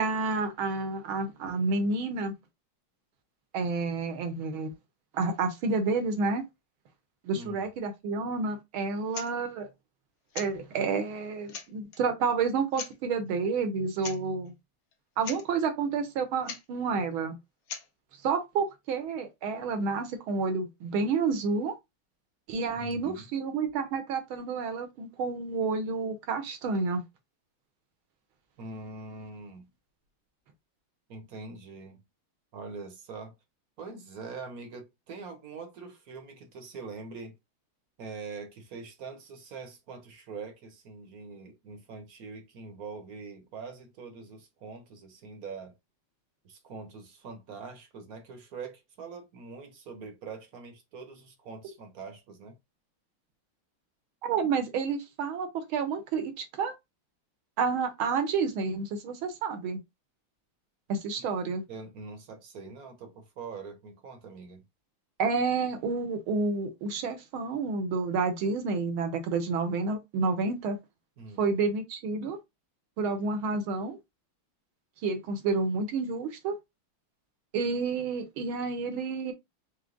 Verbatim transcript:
a, a, a menina, é, é, a, a filha deles, né? Do Shrek e da Fiona, ela é, é, talvez não fosse filha deles, ou alguma coisa aconteceu com, a, com ela. Só porque ela nasce com o olho bem azul, e aí no filme está retratando ela com, com o olho castanho. Hum, entendi. Olha só. Pois é, amiga. Tem algum outro filme que tu se lembre é, que fez tanto sucesso quanto Shrek, assim, de infantil e que envolve quase todos os contos, assim, da, os contos fantásticos, né? Que o Shrek fala muito sobre praticamente todos os contos fantásticos, né? É, mas ele fala porque é uma crítica à, à Disney. Não sei se você sabe essa história. Eu não sa- sei, não, tô por fora. Me conta, amiga. É o, o, o chefão do, da Disney na década de noventa noventa Hum, foi demitido por alguma razão que ele considerou muito injusta. E, e aí ele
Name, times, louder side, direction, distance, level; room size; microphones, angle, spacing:
voice 1, 0.0-2.3 3.5-4.7 5.1-6.4 7.2-9.7 10.4-14.5 15.2-17.4 18.2-21.7 22.5-27.0 54.2-56.7 57.6-59.8 60.9-61.6 65.2-70.8 71.4-72.4 73.0-74.0 75.0-76.6 77.5-79.3, right 4 dB, 75° right, 1.8 m, -29 dB
voice 2, 7.3-7.7 22.7-23.3 28.6-29.6 31.1-32.0 32.5-33.3 33.8-37.3 38.0-45.7 46.4-52.6 61.7-64.6 71.2-71.5, right 4 dB, 55° right, 1.2 m, -43 dB
sound 1, 9.1-9.3 10.3-10.5 11.1-11.2 11.5-12.0 12.7-13.0 14.0-14.2 14.5-14.6 14.9-15.0 15.2-15.5 16.4-16.6 17.7-17.9, left 6 dB, 60° left, 1.0 m, -39 dB
4.9 x 2.1 x 3.7 m
omnidirectional pair, 2.3 m